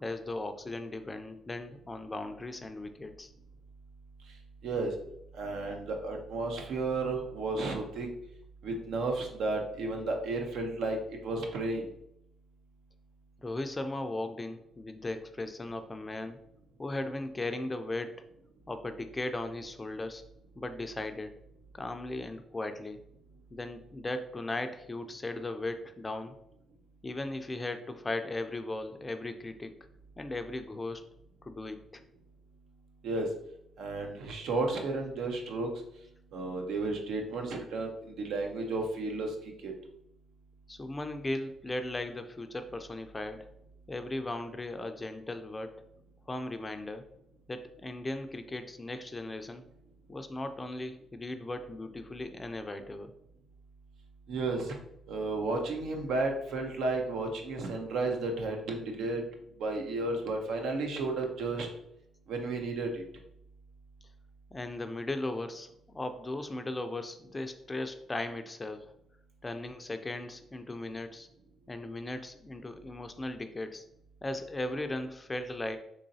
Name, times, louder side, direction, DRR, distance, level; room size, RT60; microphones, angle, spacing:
voice 1, 0.0-3.3 13.4-16.4 16.8-18.2 18.7-20.2 20.6-21.3 21.7-23.0 23.5-26.4 27.0-29.7 30.2-31.0 31.4-32.0 40.7-43.5 43.9-45.8 46.3-47.0 47.5-49.6 50.1-53.1 64.5-65.7 65.9-68.9 69.4-71.3 71.7-73.8 74.2-75.8, left 2 dB, 20° left, 8 dB, 0.4 m, -37 dB
voice 2, 4.6-4.9 5.4-8.1 8.6-11.0 11.2-11.9 33.0-33.3 33.8-35.7 36.3-39.3 39.6-39.7 54.3-54.8 55.1-59.2 59.6-61.7 62.3-63.0, right 3 dB, 75° right, 3 dB, 0.7 m, -33 dB
3.9 x 3.0 x 2.7 m, 0.77 s
cardioid pair, 90°, 0 cm